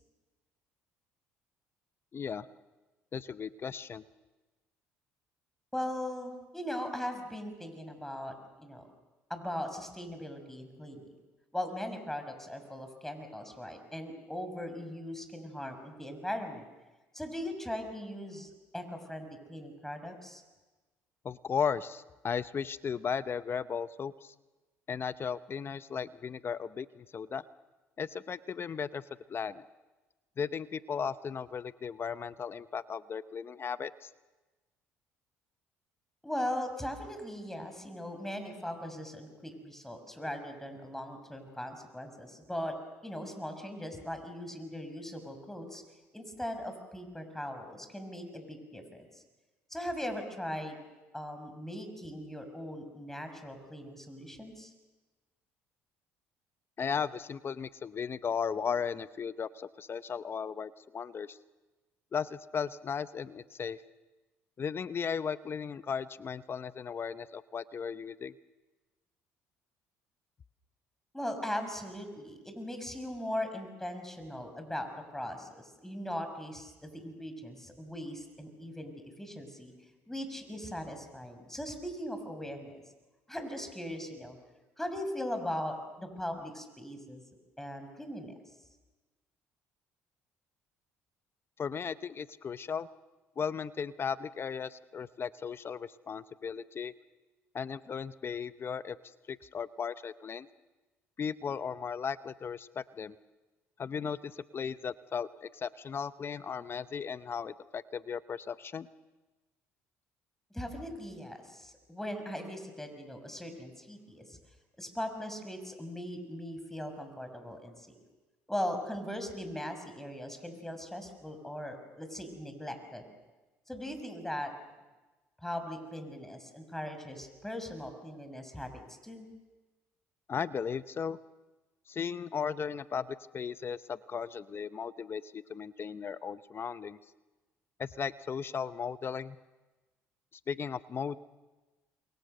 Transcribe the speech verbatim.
Yeah, that's a great question. Well, you know, I have been thinking about, you know, about sustainability in cleaning. While many products are full of chemicals, right? And overuse can harm the environment. So do you try to use eco-friendly cleaning products? Of course, I switched to biodegradable soaps and natural cleaners like vinegar or baking soda. It's effective and better for the planet. Do you think people often overlook the environmental impact of their cleaning habits? Well, definitely yes. You know, many focuses on quick results rather than long-term consequences. But, you know, small changes like using reusable clothes instead of paper towels can make a big difference. So have you ever tried um, making your own natural cleaning solutions? I have a simple mix of vinegar, water, and a few drops of essential oil works wonders. Plus, it smells nice and it's safe. Do you think D I Y cleaning encourage mindfulness and awareness of what you are using? Well, absolutely. It makes you more intentional about the process. You notice the ingredients, waste, and even the efficiency, which is satisfying. So, speaking of awareness, I'm just curious, you know, how do you feel about the public spaces and cleanliness? For me, I think it's crucial. Well-maintained public areas reflect social responsibility and influence behavior. If streets or parks are clean, people are more likely to respect them. Have you noticed a place that felt exceptional clean or messy and how it affected your perception? Definitely yes. When I visited, you know, a certain cities, spotless streets made me feel comfortable and safe. Well, conversely, messy areas can feel stressful or, let's say, neglected. So, do you think that public cleanliness encourages personal cleanliness habits too? I believe so. Seeing order in a public spaces subconsciously motivates you to maintain your own surroundings. It's like social modeling. Speaking of mode,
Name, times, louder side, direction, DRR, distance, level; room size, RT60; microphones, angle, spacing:
voice 1, 2.1-2.5 3.1-4.0 21.2-24.3 24.9-27.4 28.0-29.0 29.3-29.6 30.4-34.1 56.8-61.4 62.1-63.8 64.6-68.3 91.6-92.9 93.4-96.9 97.5-99.0 99.3-100.5 101.2-103.2 103.8-108.9 130.3-131.2 131.9-137.0 137.8-139.4 140.5-141.2, left 6 dB, 40° left, 15 dB, 0.8 m, -36 dB
voice 2, 5.7-8.3 8.6-8.9 9.3-11.0 11.5-16.7 17.1-20.4 36.2-42.7 43.0-45.8 46.1-49.2 49.7-50.8 51.1-54.7 71.1-79.7 80.1-82.8 83.3-84.4 84.8-87.2 87.6-88.3 110.5-114.4 114.8-117.9 118.5-123.0 123.7-124.5 125.4-129.3, left 1 dB, 5° left, 7 dB, 6.0 m, -39 dB
28.5 x 23.0 x 6.7 m, 1.2 s
supercardioid pair, 70°, 6 cm